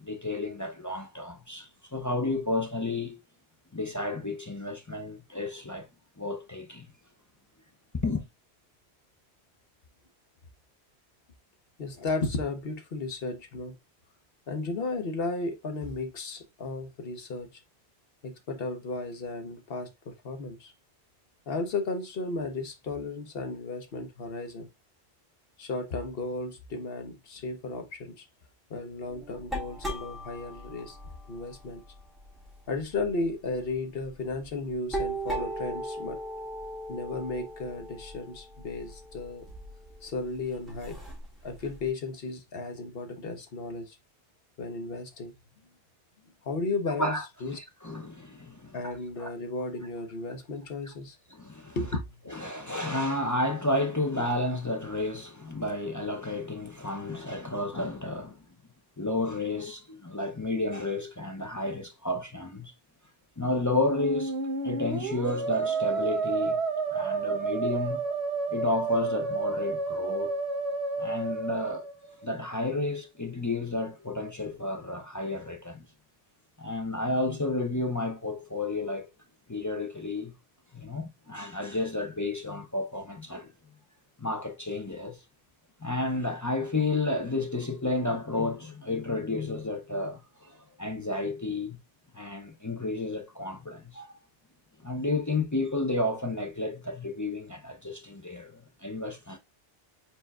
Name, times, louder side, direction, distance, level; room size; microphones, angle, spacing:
voice 1, 0.0-3.2 3.7-5.9 6.2-6.8 8.0-8.2 47.0-48.9 49.2-49.3 51.3-51.8 52.3-58.4 59.0-62.7 63.4-64.4 64.6-66.6 66.9-68.0 68.5-70.4 71.0-71.9 72.2-75.8 76.6-79.1 79.5-80.3 80.7-83.5 84.2-85.2 85.8-91.8 92.1-94.2 94.8-99.4, left 2 dB, 25° left, 0.4 m, -31 dB
voice 2, 11.8-13.8 14.5-17.6 18.2-20.7 21.5-24.7 25.6-28.3 28.7-31.0 31.3-31.8 32.7-36.2 36.9-39.4 40.0-41.0 41.4-44.0 44.6-45.3 46.4-47.6 48.7-51.2 51.7-52.1, left 3 dB, 65° left, 1.1 m, -34 dB
sound 1, 29.1-33.1 33.5-33.7 34.0-41.9, right 1 dB, ahead, 1.8 m, -38 dB
Musical instrument, 63.7-72.4, right 4 dB, 85° right, 1.1 m, -30 dB
4.5 x 4.1 x 2.3 m
omnidirectional pair, 1.1 m